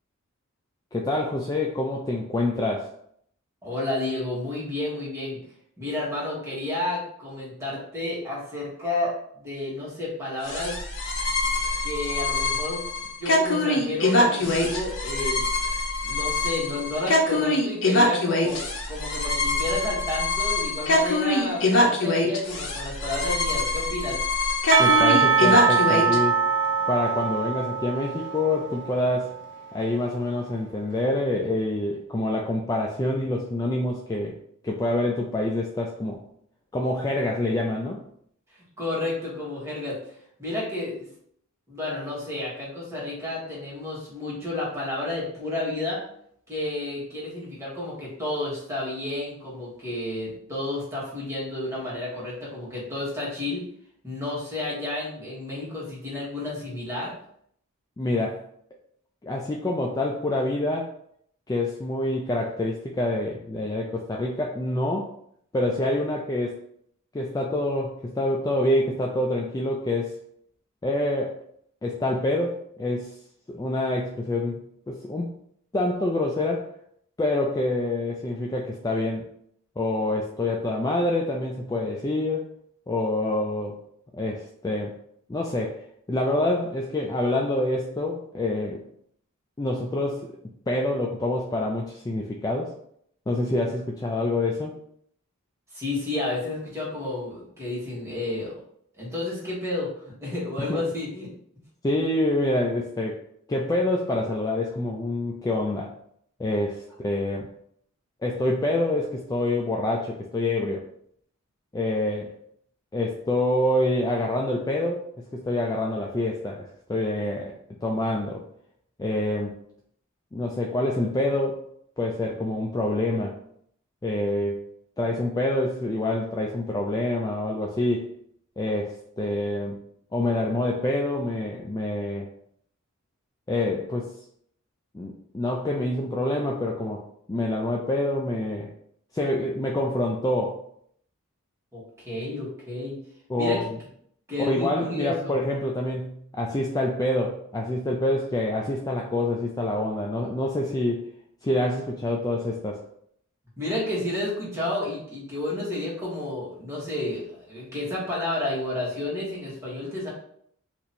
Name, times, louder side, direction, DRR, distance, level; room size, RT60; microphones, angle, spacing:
voice 1, 0.9-2.9 24.8-26.4 26.9-29.3 29.7-34.4 34.6-36.2 36.7-38.0 58.0-58.5 59.2-60.9 61.5-65.1 65.5-66.6 67.1-70.1 70.8-71.4 71.8-73.2 73.5-75.3 75.7-76.7 77.2-79.3 79.8-82.5 82.9-83.8 84.1-85.0 85.3-88.8 89.6-90.4 90.7-92.7 93.3-94.8 100.7-100.8 101.8-103.2 103.5-105.9 106.4-107.5 108.2-110.9 111.7-112.4 112.9-117.5 117.8-118.4 119.0-119.6 120.3-121.6 122.0-123.4 124.0-124.6 125.0-128.1 128.6-129.8 130.1-132.3 133.5-134.1 134.9-138.7 139.1-140.6 143.3-143.7 144.4-151.1 151.4-152.8, left 1 dB, 15° left, -1 dB, 0.3 m, -26 dB
voice 2, 3.6-5.4 5.8-10.8 11.8-12.8 13.2-15.5 16.0-24.2 38.5-41.1 41.7-46.0 46.5-53.7 54.0-57.1 95.7-98.5 98.9-101.3 141.7-143.0 143.4-143.6 144.3-145.3 153.6-160.1, left 2 dB, 15° right, -7 dB, 1.4 m, -31 dB
sound 1, 10.4-26.2, left 2 dB, 60° left, 0.8 m, -24 dB
Percussion / Church bell, 24.7-29.8, right 5 dB, 55° right, 0.5 m, -23 dB
2.9 x 2.6 x 4.2 m, 0.67 s
head